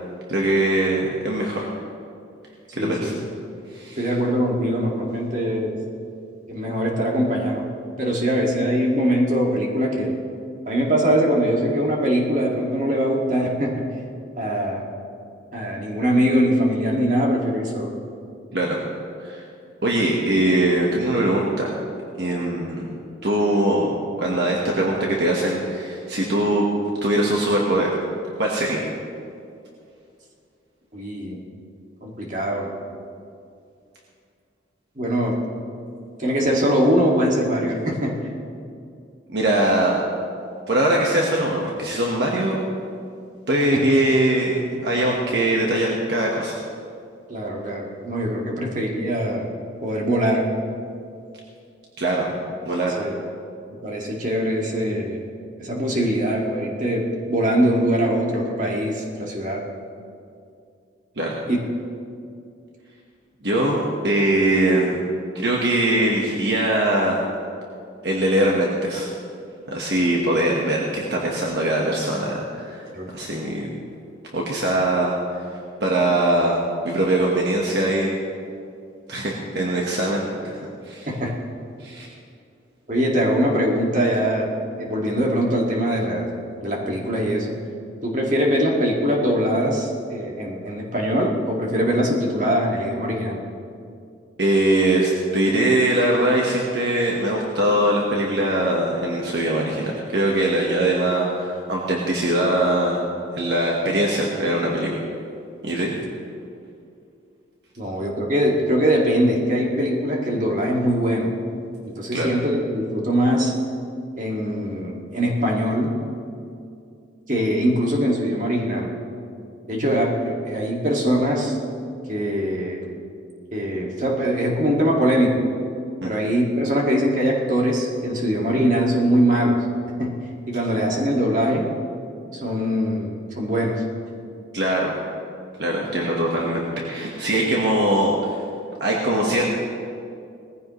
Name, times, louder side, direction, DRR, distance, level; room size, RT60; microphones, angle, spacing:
voice 1, 0.3-1.6 2.7-3.1 3.7-4.1 18.5-18.8 19.2-19.4 19.8-21.7 22.1-22.9 23.2-26.7 27.0-27.9 28.4-28.8 39.3-40.0 40.7-42.6 43.5-46.5 52.0-52.4 52.6-52.9 61.2-61.4 63.4-65.0 65.3-67.2 68.0-69.1 69.7-72.8 73.1-73.7 74.3-75.1 75.8-76.6 76.8-78.2 79.1-80.6 80.8-81.1 81.8-82.1 94.4-103.0 103.3-105.0 105.6-105.9 112.1-112.3 126.0-126.1 134.5-134.9 135.6-138.4 138.8-139.4, right 1 dB, 60° right, -2 dB, 1.4 m, -21 dB
voice 2, 2.8-3.2 4.0-5.8 6.5-7.6 8.0-10.1 10.7-13.9 14.4-14.9 15.5-17.9 30.9-31.4 32.0-32.7 35.0-35.4 36.2-38.1 43.7-43.8 47.3-49.6 49.8-50.4 53.0-53.1 53.8-55.2 55.6-59.6 61.5-61.6 72.9-73.1 81.1-81.3 82.9-84.5 84.8-86.3 86.6-87.6 88.0-93.4 107.8-111.3 111.9-113.5 114.2-115.9 117.3-118.9 119.7-121.6 122.1-122.8 123.5-125.3 126.0-129.6 130.0-130.1 130.5-131.7 132.4-133.7, equal, 40° right, -2 dB, 2.2 m, -22 dB
19.5 x 15.0 x 3.2 m, 2.4 s
head